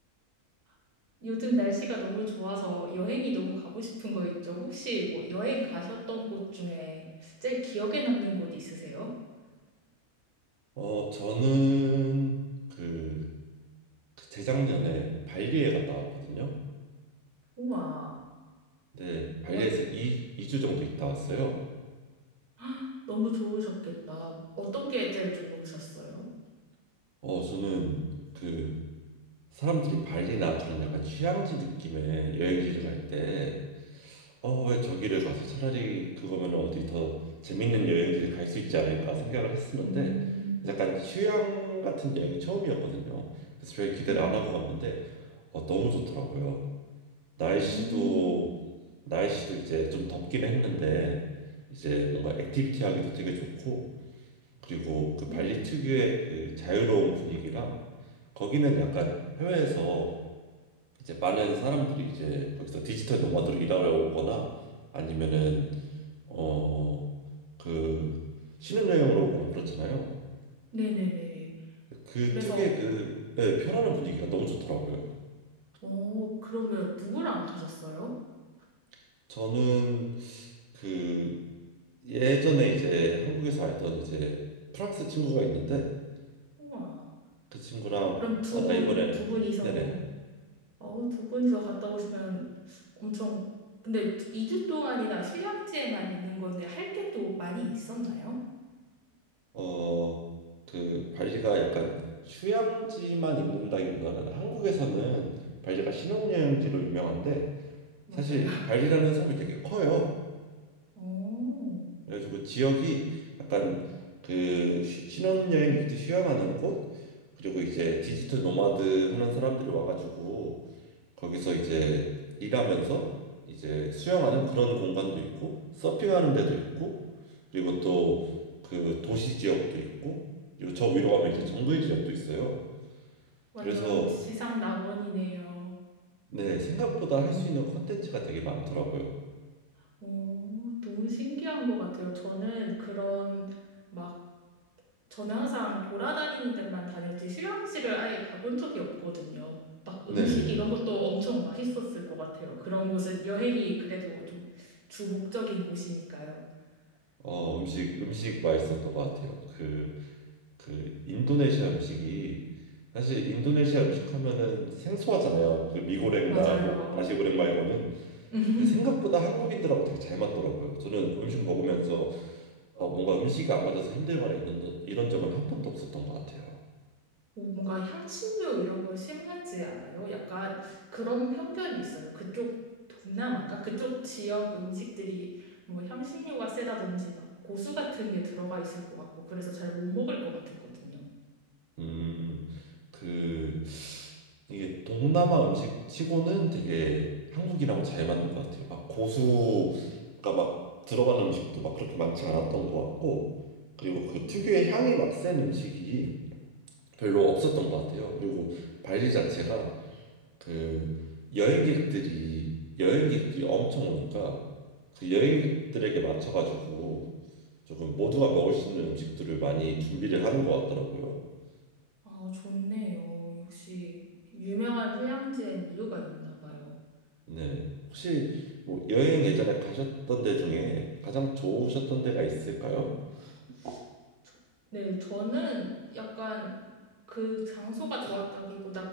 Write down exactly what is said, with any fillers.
요즘 날씨가 너무 좋아서 여행이 너무 가고 싶은 거 있죠? 혹시 뭐 여행 가셨던 곳 중에 제일 기억에 남는 곳 있으세요? 어, 저는 그, 그 재작년에 발리에 갔다 왔거든요. 우와, 네, 어, 발리에서 이, 이 주 정도 있다 왔어요. 너무 좋으셨겠다. 어떤 게 제일 좋으셨어요? 어, 저는 그 사람들이 발리나 그런 약간 휴양지 느낌의 여행지를 갈 때, 어, 왜 저기를 가서 차라리 그거면 어디 더 재밌는 여행지를 갈 수 있지 않을까 생각을 했었는데, 음, 약간 휴양 같은 여행이 처음이었거든요. 그래서 별 기대를 안 하고 갔는데, 어, 너무 좋더라고요. 음, 날씨도 날씨도 이제 좀 덥긴 했는데 이제 뭔가 액티비티 하기도 되게 좋고, 그리고 그 발리 특유의 그 자유로운 분위기랑, 거기는 약간 해외에서 이제 많은 사람들이 이제 거기서 디지털 노마드로 일하러 오거나 아니면은 어 그 신혼여행으로 오거나 그렇잖아요. 네네네. 그 특유의 그래서, 그 네, 편안한 분위기가 너무 좋더라고요. 어, 그러면 누구랑 가셨어요? 저는 그 예전에 이제 한국에서 알던 이제 프랑스 친구가 있는데, 우와. 그 친구랑 그럼 두 아까 분, 두 이번에 네네. 분이서, 어, 두 분이서 갔다 오시면 엄청, 근데 이 주 동안이나 휴양지에만 있는 건데 할 게 또 많이 있었나요? 어 그 발리가 약간 휴양지만 있는다기보다는 한국에서는 발리가 신혼여행지로 유명한데, 사실 맞아요. 발리라는 섬이 되게 커요. 어, 그래가지고 지역이 약간 그 쉬- 신혼여행 밑에 휴양하는 곳, 그리고 이제 디지털 노마드 하는 사람들이 와가지고 거기서 이제 일하면서 이제 수영하는 그런 공간도 있고, 서핑하는 데도 있고, 그리고 또 그 도시 지역도 있고, 그리고 저 위로 가면 이제 정글 지역도 있어요. 완전 그래서 지상 낙원이네요. 네, 생각보다 할 수 있는 콘텐츠가 되게 많더라고요. 어, 너무 신기한 것 같아요. 저는 그런, 막, 저는 항상 돌아다니는 데만 다녔지 휴양지를 아예 가본 적이 없거든요. 막 음식 네. 이런 것도 엄청 맛있었을 것 같아요. 그런 곳은 여행이 그래도 좀 주 목적인 곳이니까요. 어, 음식, 음식 맛있었던 것 같아요. 그, 그, 인도네시아 음식이, 사실 인도네시아 음식 하면은 생소하잖아요. 그 미고랭이나 뭐, 맞아요. 나시고랭 말고는. 근데 생각보다 한국인들하고 되게 잘 맞더라고요. 저는 음식 먹으면서 어, 뭔가 음식이 안 맞아서 힘들거나 이런, 이런 적은 한 번도 없었던 것 같아요. 뭐 뭔가 향신료 이런 거 심하지 않아요? 약간 그런 편견이 있어요. 그쪽 동남아가 그쪽 지역 음식들이 뭐 향신료가 세다든지 막 고수 같은 게 들어가 있을 것 같고 그래서 잘 못 먹을 것 같았거든요. 음, 그, 이게 동남아 음식 치고는 되게 한국이랑 잘 맞는 것 같아요. 막 고수가 막 들어가는 음식도 막 그렇게 많지 않았던 것 같고, 그리고 그 특유의 향이 막 센 음식이 별로 없었던 것 같아요. 그리고 발리 자체가 그 여행객들이 여행객들이 엄청 오니까 그 여행객들에게 맞춰가지고 조금 모두가 먹을 수 있는 음식들을 많이 준비를 하는 것 같더라고요. 아, 좋네요. 역시 유명한 휴양지엔 이유가 있나 봐요. 네. 혹시 뭐 여행 예전에 가셨던 데 중에 가장 좋으셨던 데가 있을까요? 네, 저는 약간 그 장소가 좋았다기보다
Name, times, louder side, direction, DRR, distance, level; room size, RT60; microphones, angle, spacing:
voice 1, 1.2-9.1 17.6-18.2 19.5-19.6 22.6-26.3 39.8-40.6 44.1-44.4 47.5-48.3 55.3-55.7 70.7-71.5 72.3-72.7 75.8-78.1 86.6-87.0 88.2-88.9 89.2-90.0 90.8-93.4 93.8-98.4 108.1-108.6 111.0-111.9 131.3-131.4 133.5-134.0 134.3-135.7 137.3-137.5 140.0-143.4 143.9-144.1 145.1-149.6 149.9-156.4 166.3-167.0 168.3-168.8 177.4-182.5 183.0-190.5 190.8-191.1 204.2-204.6 222.0-224.0 224.3-226.7 233.6-233.8 234.7-236.8 237.1-238.9, equal, 90° right, -1 dB, 2.1 m, -33 dB
voice 2, 10.8-12.4 12.8-13.2 14.2-16.5 18.9-21.6 27.2-28.0 28.3-28.7 29.6-33.6 33.9-37.1 37.4-40.1 40.6-43.2 43.6-45.0 45.5-46.6 47.4-48.5 49.1-51.2 51.7-53.8 54.6-57.8 58.4-59.1 59.4-60.1 61.1-64.5 64.9-65.7 66.3-67.1 67.6-68.1 68.6-70.1 72.1-75.1 79.3-80.5 80.7-81.4 82.0-84.4 84.7-85.9 87.5-88.2 88.5-89.2 89.6-89.9 99.5-100.2 100.7-102.0 102.3-105.3 105.6-107.5 108.1-110.1 112.1-113.2 113.5-113.8 114.2-116.8 117.4-120.5 121.2-122.1 122.4-123.0 123.5-125.5 125.8-126.9 127.5-128.2 128.6-130.2 130.6-132.6 133.6-134.0 136.3-139.1 150.1-150.5 157.2-159.9 160.6-162.4 162.9-168.0 168.7-172.3 172.8-176.6 191.8-192.6 192.9-194.1 194.5-200.0 200.2-200.5 200.9-203.2 203.8-206.1 207.0-209.7 210.5-210.9 211.3-212.5 212.8-214.4 215.0-217.0 217.7-221.2 227.3-227.6 227.9-228.4 228.7-232.9 233.2-233.3, right 3 dB, 55° right, 1 dB, 1.0 m, -29 dB
7.0 x 3.5 x 5.8 m, 1.3 s
omnidirectional pair, 1.6 m